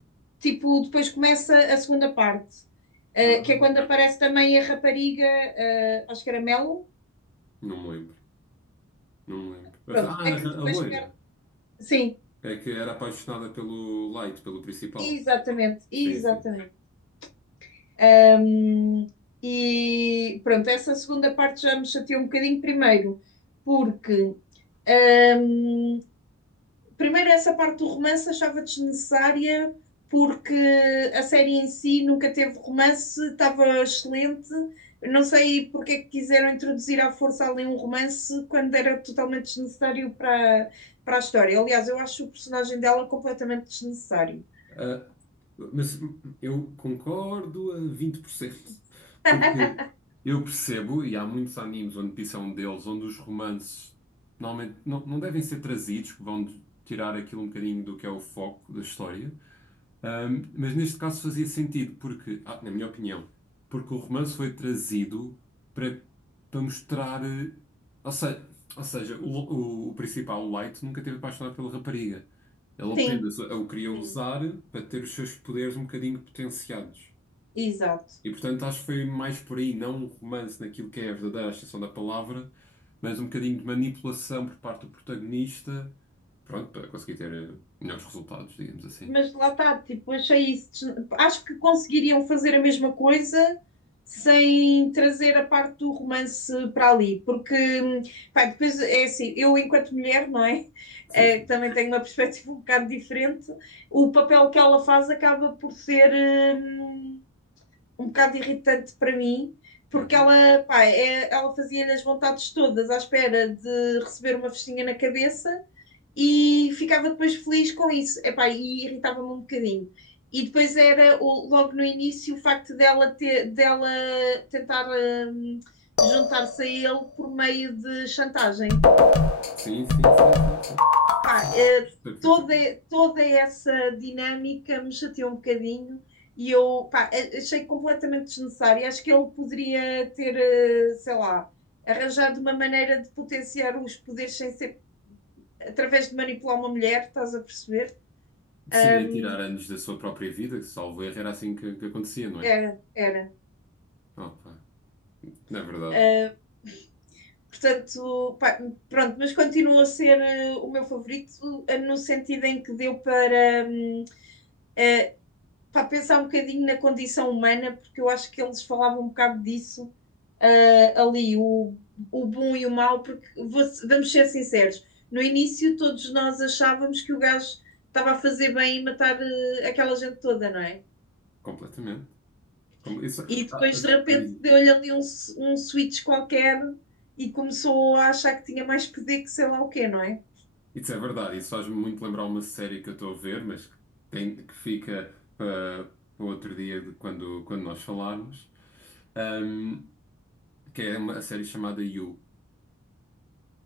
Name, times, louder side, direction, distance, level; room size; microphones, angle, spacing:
voice 1, 0.4-2.4 3.1-6.8 9.9-11.0 11.9-12.1 15.0-16.6 18.0-19.1 19.4-23.1 23.7-24.4 24.9-26.0 27.0-29.7 30.1-34.7 35.0-44.4 49.2-49.7 73.0-73.2 77.6-78.0 89.1-93.5 94.1-107.2 108.0-109.5 109.9-115.6 116.2-119.8 120.3-125.6 126.0-128.8 131.3-131.9 132.2-136.0 136.4-141.4 141.9-144.7 145.6-147.9 148.7-149.4 152.4-153.3 155.9-156.3 156.6-156.8 157.6-164.0 164.8-165.1 165.7-169.9 170.4-171.8 172.1-174.8 175.1-177.5 177.9-180.8 183.3-186.8 187.2-190.2, left 2 dB, 60° left, 0.8 m, -22 dB
voice 2, 3.2-3.7 7.6-8.2 9.3-11.1 12.4-15.2 16.0-16.4 44.7-45.1 45.6-49.8 50.2-53.9 54.4-59.7 60.0-63.3 63.7-65.3 65.8-66.0 66.5-67.6 68.0-72.2 72.8-77.1 78.2-82.7 83.0-85.9 86.5-89.1 101.1-101.3 109.9-110.2 129.6-130.8 131.0-131.6 132.0-132.1 132.5-132.6 148.7-152.5 154.2-154.6 155.2-156.0 181.4-182.1 182.8-183.8 184.1-184.4 190.7-193.7 194.1-195.9 196.2-199.9 200.7-202.2, left 1 dB, 10° left, 0.3 m, -33 dB
sound 1, 126.0-126.8 128.4-128.5 128.7-131.7, left 4 dB, 80° left, 0.4 m, -18 dB
2.6 x 2.1 x 3.3 m
head